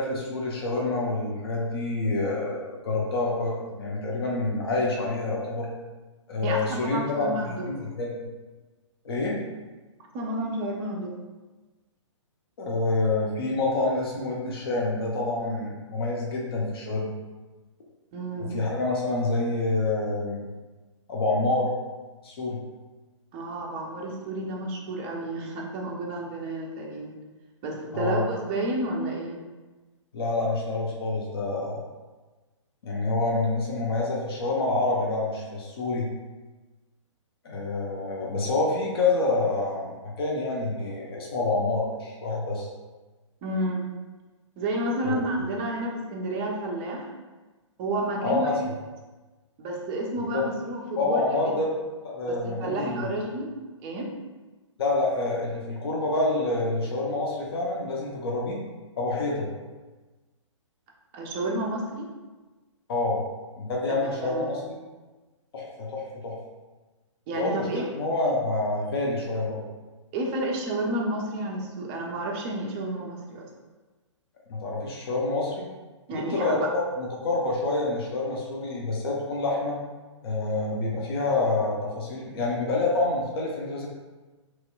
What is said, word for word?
السوق الشاورما والحاجات دي آه، جربتها يعني تقريبا عايش عليها يعتبر. هي آه، احسن السوريين مطاعم طبعا شاورما عندك؟ بتهتم في الحاجات دي. ايه. احسن مطعم شاورما عندك؟ آه، في مطعم اسمه ابن الشام، ده طبعا مميز جدا في الشاورما. امم. وفي حاجة مثلا زي آه، أبو عمار السوري. اه، ابو عمار السوري ده مشهور قوي حتى موجود عندنا هنا تقريبا. بس اه التلوث باين ولا ايه؟ لا لا مش تلوث خالص ده، يعني هو من الناس المميزة في الشاورما العربي بقى مش في السوري. آه، بس هو في كذا مكان يعني اسمه أبو عمار مش واحد بس. امم. زي مثلا عندنا هنا في اسكندرية الفلاح، هو مكان اه واحد مثلا بس اسمه بقى مسروق في أبو كل عمار ده حتة. آه، بس المفروض الفلاح ال... الأوريجينال. ايه؟ لا لا آه، اللي في الكوربة بقى ال- الشاورما مصري فعلا لازم تجربيه، أبو حيدر. شاورما مصري. اه ده ده بيعمل شاورما مصري تحفة تحفة تحفة. بس يعني هو طب المشكلة ايه؟ إن هو غالي شوية برضه. ايه فرق الشاورما المصري عن السوق؟ انا ما اعرفش يعني ايه شاورما مصري اصلا. ما تعرفيش الشاورما المصري؟ دي يعني بتبقى ايه بقى؟ يعتبر متقاربة شوية من الشاورما السوري، بس هي بتكون لحمة آه، بيبقى فيها تفاصيل، يعني بيبقى لها طعم مختلف، انت لازم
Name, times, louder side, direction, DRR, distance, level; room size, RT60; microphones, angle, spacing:
voice 1, 0.0-5.7 6.3-8.2 9.0-9.4 12.6-17.1 18.4-20.5 21.1-21.7 22.2-22.6 27.9-28.2 30.1-31.8 32.8-36.1 37.4-42.7 45.0-45.2 48.2-48.6 50.3-50.4 51.0-51.7 52.0-53.1 54.8-58.6 59.0-59.5 62.9-63.2 63.6-64.6 65.5-66.4 67.4-69.6 74.5-75.6 76.1-79.8 80.2-83.9, left 2 dB, 50° left, -3 dB, 0.6 m, -27 dB
voice 2, 6.4-7.9 10.1-11.1 18.1-18.5 23.3-27.2 27.6-29.4 43.4-43.8 44.6-47.1 47.8-48.5 49.6-51.5 52.3-53.5 53.8-54.1 61.1-62.1 64.0-64.5 67.3-67.8 70.1-73.5 76.1-76.6, right 1 dB, 20° right, -1 dB, 0.4 m, -31 dB
3.0 x 2.8 x 2.2 m, 1.2 s
figure-of-eight pair, 125°, 16 cm